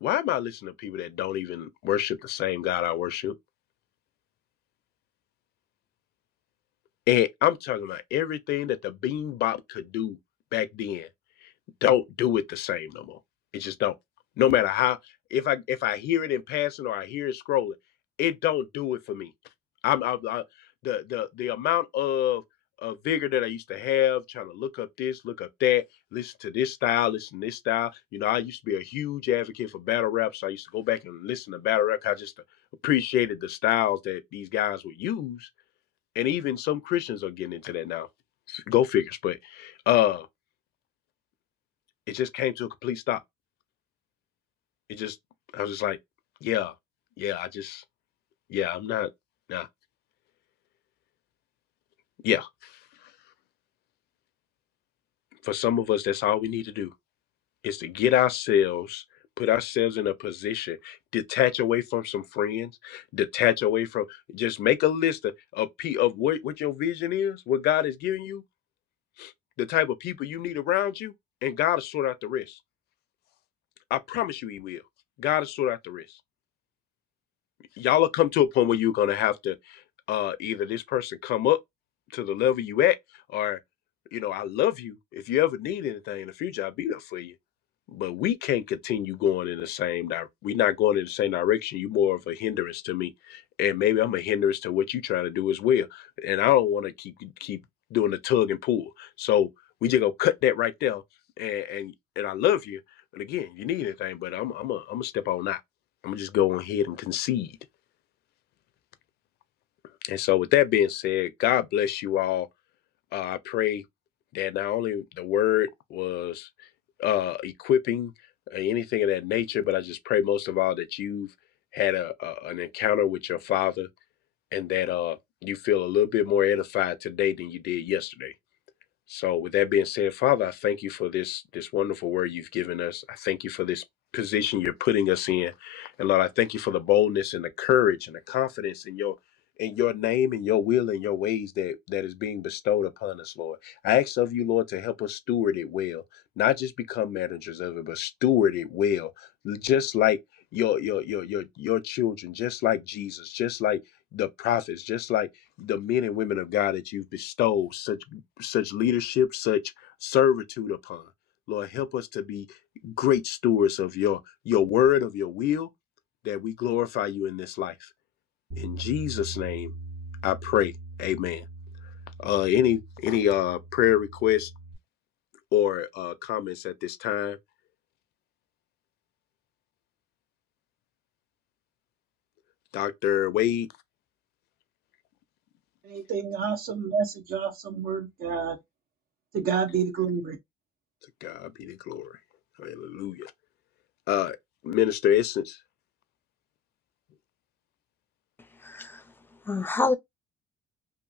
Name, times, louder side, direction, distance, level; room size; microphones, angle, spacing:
voice 1, 0.0-3.3 7.1-10.2 10.5-11.1 11.8-13.2 13.5-13.9 14.4-15.0 15.3-17.8 18.2-19.3 19.8-20.4 20.8-22.4 22.8-25.8 26.1-32.3 32.8-35.5 36.2-38.1 38.5-40.3 42.1-43.2 44.9-45.2 45.5-46.0 46.4-46.7 47.2-47.8 48.5-49.1 49.5-49.7 52.2-52.5 55.4-56.9 57.6-59.0 59.4-68.4 69.2-69.3 69.6-71.1 71.4-72.6 73.9-74.8 75.2-76.1 77.8-79.8 80.1-81.6 82.1-83.0 83.3-83.6 84.1-87.3 87.9-97.6 97.9-99.5 99.8-101.0 101.4-102.8 103.1-105.6 106.0-107.5 110.0-112.5 113.1-113.8 114.3-116.5 117.0-118.1 118.5-121.3 121.7-123.9 124.5-128.3 129.1-133.8 134.1-139.1 139.6-146.0 146.4-150.2 150.5-153.8 154.1-155.3 155.6-159.6 160.0-161.1 161.5-162.5 162.8-164.2 164.5-165.7 166.2-167.9 168.6-169.7 170.2-170.7 171.0-171.4 172.2-174.5 175.5-177.4 182.7-183.7 191.2-192.1 192.6-193.3 194.1-194.4 194.6-195.6, left 11 dB, 70° left, 0.5 m, -26 dB
Bass guitar, 168.5-174.8, right 2 dB, 80° right, 1.6 m, -41 dB
voice 2, 185.8-188.6 189.3-190.4, right 6 dB, 65° right, 0.7 m, -29 dB
voice 3, 198.6-199.0 199.5-200.0, left 3 dB, 10° left, 0.4 m, -26 dB
2.7 x 2.6 x 2.5 m
cardioid pair, 110°, 17 cm